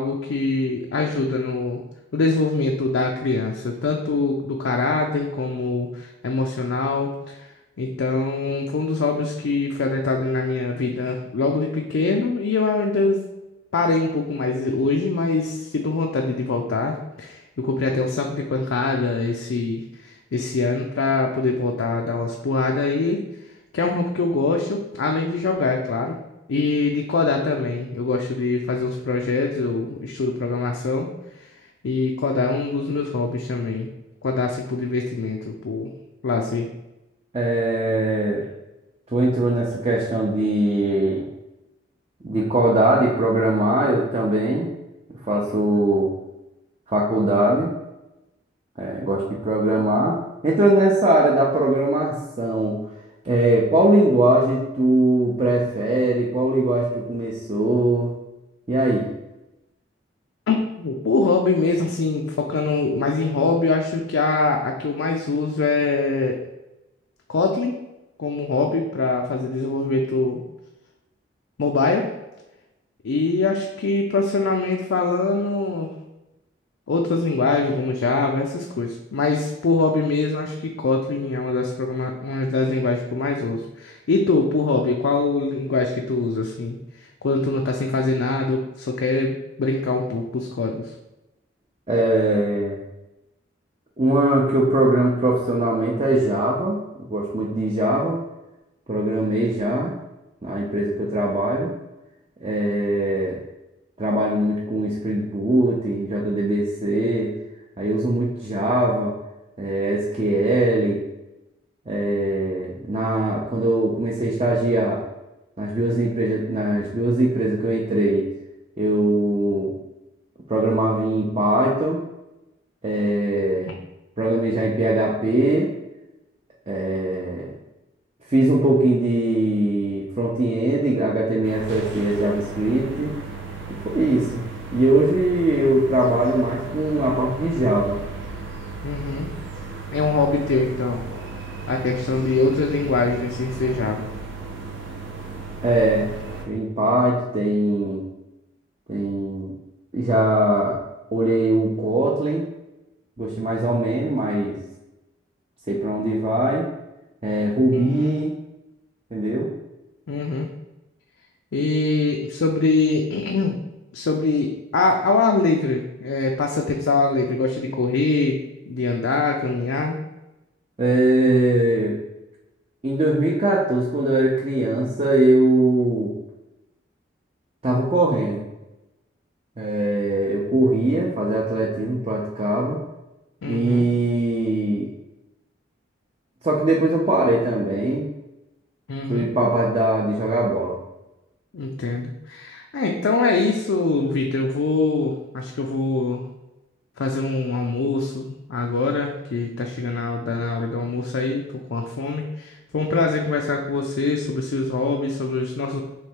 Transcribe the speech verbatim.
algo que ajuda no, no desenvolvimento da criança, tanto do caráter como emocional. Então, foi um dos hobbies que foi adentrado na minha vida logo de pequeno e eu ainda parei um pouco mais hoje, mas sinto vontade de voltar. Eu comprei até um saco de pancada esse, esse ano para poder voltar a dar umas porradas aí, que é um hobby que eu gosto, além de jogar, é claro, e de codar também. Eu gosto de fazer uns projetos, eu estudo programação e codar é um dos meus hobbies também. Codar assim por divertimento, por lazer. É, tu entrou nessa questão de, de codar, de programar, eu também eu faço faculdade, é, gosto de programar. Entrando nessa área da programação, é, qual linguagem tu prefere, qual linguagem tu começou, e aí? O hobby mesmo, assim, focando mais em hobby, eu acho que a, a que eu mais uso é Kotlin como hobby para fazer desenvolvimento mobile. E acho que profissionalmente falando, outras linguagens como Java, essas coisas. Mas por hobby mesmo, acho que Kotlin é uma das, programa- uma das linguagens que eu mais uso. E tu, por hobby, qual linguagem que tu usa assim? Quando tu não tá sem fazer nada, só quer brincar um pouco com os códigos. É, uma que eu programo profissionalmente é Java. Eu gosto muito de Java. Programei já na empresa que eu trabalho. É, trabalho muito com Spring Boot, J D B C. Aí eu uso muito Java, é, S Q L. É, na, quando eu comecei a estagiar nas duas empresas, nas duas empresas que eu entrei, eu programava em Python, é, programei já em P H P, é, fiz um pouquinho de front-end, H T M L, C S S, JavaScript, e foi isso. E hoje eu trabalho mais com a parte de Java. Uhum. É um hobby teu, então, a questão de outras linguagens sem ser Java. É, tem Python, tem, tem, já olhei o Kotlin, gostei mais ou menos, mas sei para onde vai, é, Ruby, entendeu? Uhum. E sobre, sobre a, ao ar livre, é, passatempos ao ar livre, gosta de correr, de andar, caminhar? É, em dois mil e quatorze, quando eu era criança, eu tava correndo. É, eu corria, fazia atletismo, praticava. Uhum. E só que depois eu parei também. Fui Uhum. pra parte da, de jogar bola. Entendo. É, então é isso, Vitor. Eu vou. Acho que eu vou fazer um almoço agora, que tá chegando a hora, na hora do almoço aí, tô com a fome. Foi um prazer conversar com você sobre seus hobbies, sobre os nossos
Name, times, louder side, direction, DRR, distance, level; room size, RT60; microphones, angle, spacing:
voice 1, 0.0-1.8 2.1-7.4 7.8-13.2 13.7-23.2 23.7-26.2 26.5-31.1 31.8-33.9 34.2-35.9 36.2-36.7 60.5-66.4 67.3-67.7 68.2-70.4 71.6-72.1 73.0-75.9 76.9-86.8 87.2-90.9 138.8-139.3 139.9-141.0 141.7-144.1 157.7-158.1 160.1-160.5 161.5-163.6 163.9-170.0 183.4-183.9 188.9-189.3 191.5-196.3 197.0-198.2 198.5-201.4 201.7-205.8, left 3 dB, 85° left, 2 dB, 0.4 m, -23 dB
voice 2, 37.3-38.4 39.1-41.2 42.2-44.7 45.3-46.1 46.9-47.7 48.8-50.2 50.4-52.8 53.2-58.1 58.7-59.1 91.9-92.8 94.0-96.8 97.1-98.2 98.9-99.9 100.4-101.7 102.4-103.4 104.0-107.3 107.8-109.1 109.6-111.0 111.9-115.0 115.6-118.3 118.8-119.7 120.5-122.0 122.8-123.7 124.2-125.7 126.7-127.5 128.3-133.1 133.8-134.4 134.7-138.0 145.6-146.1 146.4-148.0 148.9-149.5 149.9-150.8 151.1-152.4 153.2-154.6 155.7-156.7 157.2-158.3 159.1-159.5 170.8-171.9 172.8-176.1 177.6-178.5 179.6-182.8 183.4-184.9 186.4-188.1 189.1-190.8, right 1 dB, 30° right, -3 dB, 0.5 m, -21 dB
sound 1, 131.4-146.5, right 4 dB, 75° right, 0.7 m, -35 dB
3.3 x 3.2 x 4.4 m, 0.96 s
head